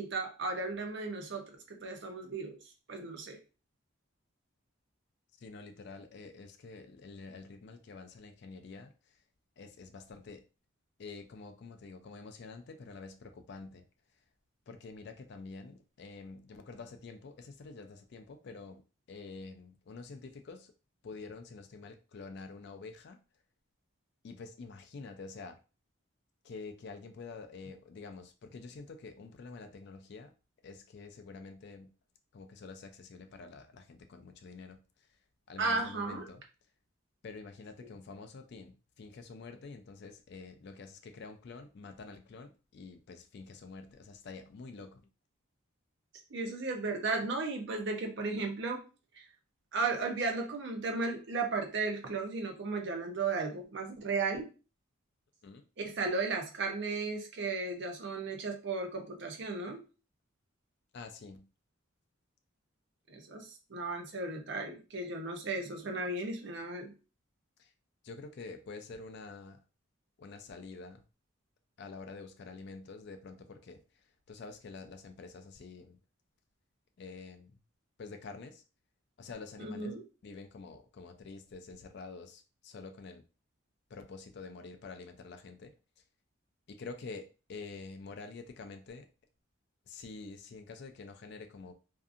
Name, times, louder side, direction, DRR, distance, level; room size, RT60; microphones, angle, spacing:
voice 1, 0.0-2.6 2.9-3.4 35.6-36.3 46.3-48.8 49.2-49.3 49.7-54.5 55.8-59.8 63.1-66.9 79.6-80.0, right 3 dB, 55° right, 3 dB, 0.6 m, -35 dB
voice 2, 5.4-9.2 9.6-10.4 11.0-13.8 14.7-18.8 19.1-20.7 21.0-23.2 24.2-25.6 26.4-30.3 30.6-31.9 32.3-34.8 35.5-36.4 37.2-45.0 55.4-55.6 60.9-61.5 67.6-67.7 68.0-69.6 70.2-71.0 71.8-73.8 74.3-76.0 77.0-77.6 78.0-78.6 79.2-79.9 80.2-83.2 83.9-85.7 86.7-89.1 89.9-91.7, left 4 dB, 50° left, 7 dB, 0.3 m, -47 dB
2.6 x 2.4 x 2.4 m, 0.33 s
head